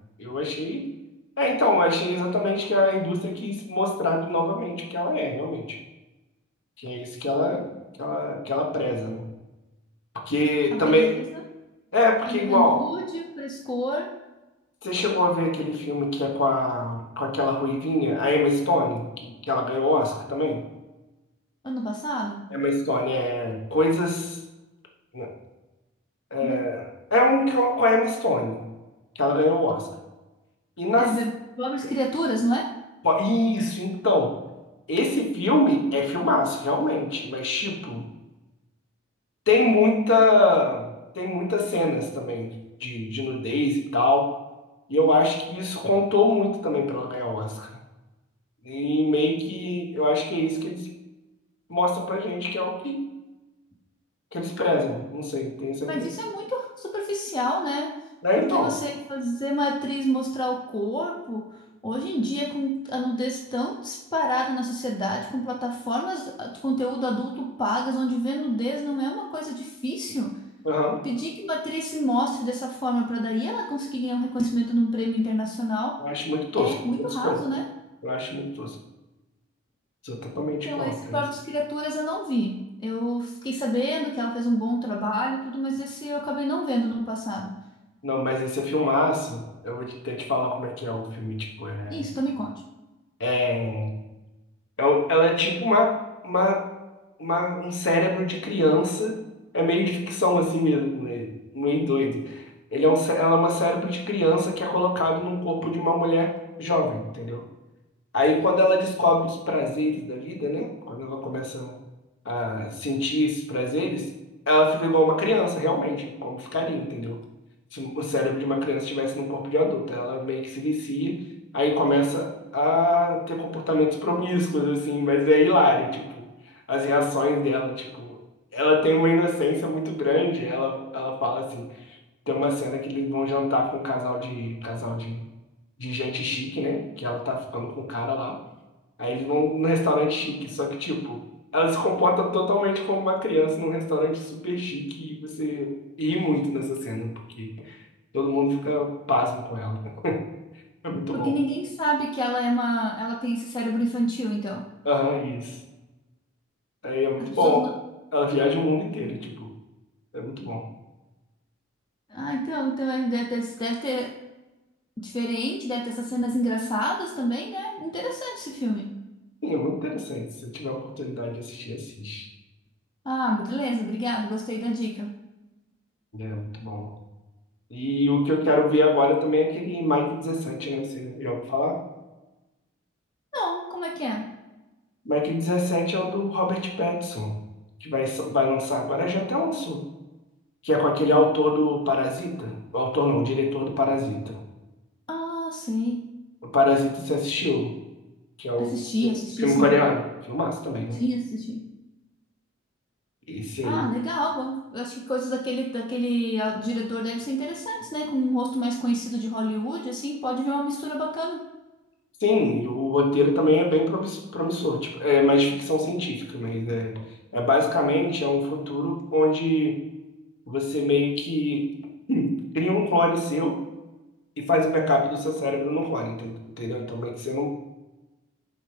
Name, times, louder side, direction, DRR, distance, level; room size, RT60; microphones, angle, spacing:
voice 1, 0.2-0.9 1.4-5.8 6.8-7.6 8.0-9.2 10.3-11.2 11.9-12.8 14.8-19.0 19.5-20.6 22.5-24.4 25.1-25.3 26.3-28.6 29.2-29.8 30.8-31.1 33.0-34.3 34.9-38.0 39.5-40.9 41.1-42.5 42.8-44.3 44.9-47.7 48.6-50.8 51.7-53.0 54.3-55.9 58.2-58.7 70.6-71.0 76.0-77.4 78.0-78.7 80.0-81.1 88.0-92.0 93.2-93.9 94.8-95.9 96.2-96.6 97.2-99.2 99.5-102.4 102.7-106.3 106.6-107.4 108.1-111.8 112.2-114.1 114.5-117.2 117.7-121.2 121.5-126.3 126.7-128.2 128.5-131.7 132.3-135.2 135.8-138.3 139.0-141.2 141.5-145.7 146.0-147.1 147.3-147.5 148.1-149.8 150.0-150.2 150.8-151.4 154.8-155.5 156.8-157.6 158.1-159.5 160.1-160.6 169.4-172.3 176.1-176.9 177.7-181.8 185.0-187.3 187.8-189.8 190.6-194.4 196.5-197.7 198.4-198.7 199.0-199.1 199.4-200.0 200.3-201.0 203.3-203.8 212.2-216.9 217.3-219.8 220.5-221.6 222.1-223.6 224.4-227.5, left 2 dB, 65° left, 2 dB, 1.1 m, -24 dB
voice 2, 10.7-11.2 12.3-14.1 21.6-22.4 26.4-26.6 31.0-31.3 31.6-32.7 55.9-57.9 58.3-70.3 71.0-76.0 76.5-77.6 80.5-87.5 91.9-92.5 151.1-154.7 157.4-157.7 162.1-164.1 165.0-168.9 173.1-175.1 183.3-184.3 195.1-196.1 198.6-199.8 200.9-201.7 203.6-211.4, equal, 20° left, 0 dB, 0.5 m, -28 dB
7.1 x 4.7 x 3.3 m, 1.0 s
head